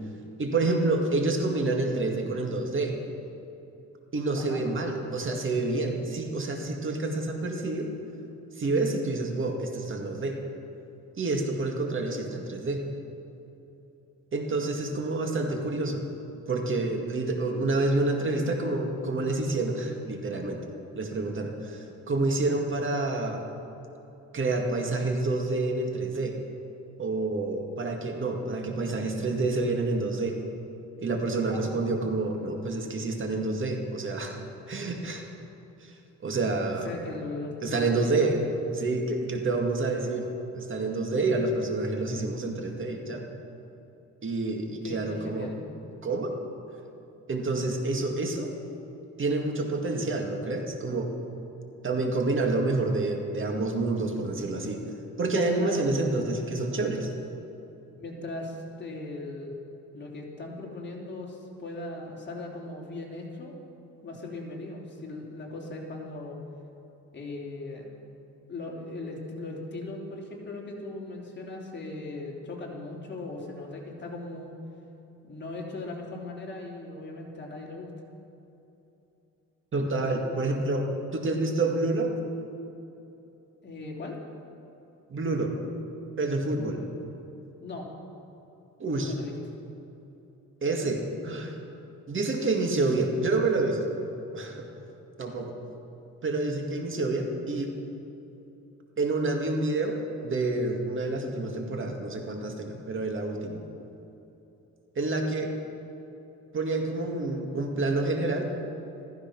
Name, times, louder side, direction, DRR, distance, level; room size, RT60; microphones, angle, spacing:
voice 1, 0.4-2.9 4.1-7.9 8.6-10.4 11.2-12.8 14.3-16.0 16.5-20.6 21.0-23.4 24.3-26.3 27.0-30.4 31.0-34.4 34.7-35.2 35.8-35.9 36.2-36.9 37.6-38.4 38.7-43.2 44.2-45.5 46.0-46.3 47.3-48.5 49.2-51.1 51.8-54.8 55.2-57.1 79.7-80.9 81.1-82.1 85.1-85.5 86.2-86.9 88.8-89.1 90.6-91.5 92.1-93.8 94.3-94.7 95.2-95.5 96.2-97.7 99.0-100.0 100.2-103.6 105.0-105.5 106.5-108.5, right 2 dB, 40° right, 2 dB, 2.0 m, -28 dB
voice 2, 4.3-4.6 31.5-31.8 36.8-38.4 44.8-45.6 55.5-55.9 58.0-59.5 59.9-63.7 64.0-66.4 67.1-67.9 68.5-74.6 75.2-77.9 83.6-84.2 86.6-86.8 87.6-87.9 89.0-89.3 96.7-96.8, left 2 dB, 35° left, -1 dB, 3.3 m, -38 dB
14.5 x 14.0 x 6.0 m, 3.0 s
cardioid pair, 90°, 30 cm